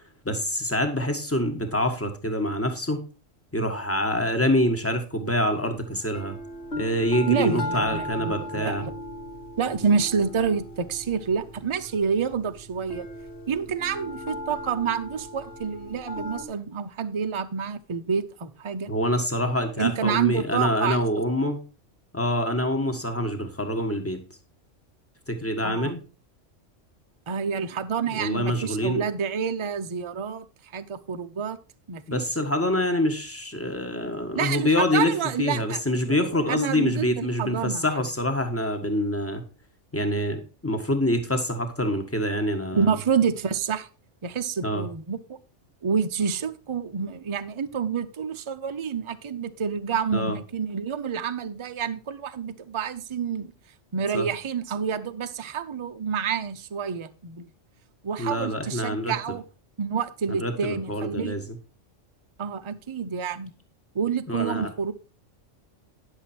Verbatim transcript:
بس ساعات بحسه بتعفرت كده مع نفسه، يروح ع- رامي مش عارف كوباية على الأرض كسرها، آه، يجري لا ينط لا على لا الكنبة لا بتاع. لا، ده مش لدرجة تكسير، لا ماشي يغضب شوية، يمكن عنده في طاقة، ما عندوش وقت للعب مثلا، أو حد يلعب معاه في البيت أو حاجة. هو أنا الصراحة أنت عارفة يمكن عنده أمي، أنا طاقة أنا عايز تخرج. وأمه. اه أنا وأمه الصراحة مش بنخرجه من البيت. تفتكري ده اه، عامل؟ هي الحضانة يعني والله ما فيش مشغولين. أولاد عيلة زيارات حاجة خروجات ما بس فيش؟ الحضانة يعني مش لا، آه، هو بيقعد يلف الحضانة فيها لا، بس مش بيخرج، أنا قصدي مش ضد بيت مش الحضانة بنفسحه يعني. الصراحة، احنا بن يعني المفروض يتفسح أكتر من كده يعني أنا. المفروض يتفسح، يحس اه بكم ويشوفكم، يعني انتوا بتقولوا شغالين، اكيد بترجعوا اه منهكين اليوم العمل ده، يعني كل واحد بتبقى عايزين صح. مريحين او يدو، بس حاولوا معاه شوية، لا وحاول لا احنا هنرتب، تشجعه من وقت هنرتب للتاني، الحوار ده خليه. لازم. اه اكيد يعني، ولكوا يوم أنا خروج.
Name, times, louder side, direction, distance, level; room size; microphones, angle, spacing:
voice 1, 0.2-3.0 3.5-6.3 6.8-8.8 18.9-21.6 22.1-24.2 25.3-26.0 28.1-29.0 32.1-35.1 35.4-39.4 39.9-42.9 44.6-44.8 50.1-50.4 54.1-54.3 58.2-59.1 60.3-61.4 64.3-64.7, left 1 dB, 10° left, 1.5 m, -26 dB
wind chimes birds squirrel, 6.0-16.4, left 1 dB, 60° left, 1.9 m, -37 dB
voice 2, 7.3-8.9 9.6-13.1 13.5-18.9 19.8-21.1 25.6-25.9 27.3-30.4 30.7-31.6 31.9-32.2 34.3-38.0 42.7-43.9 44.2-45.4 45.8-53.5 53.9-57.5 58.0-59.4 59.8-61.4 62.4-63.5 63.9-64.9, right 6 dB, 35° right, 0.6 m, -28 dB
10.0 x 6.7 x 4.4 m
omnidirectional pair, 1.3 m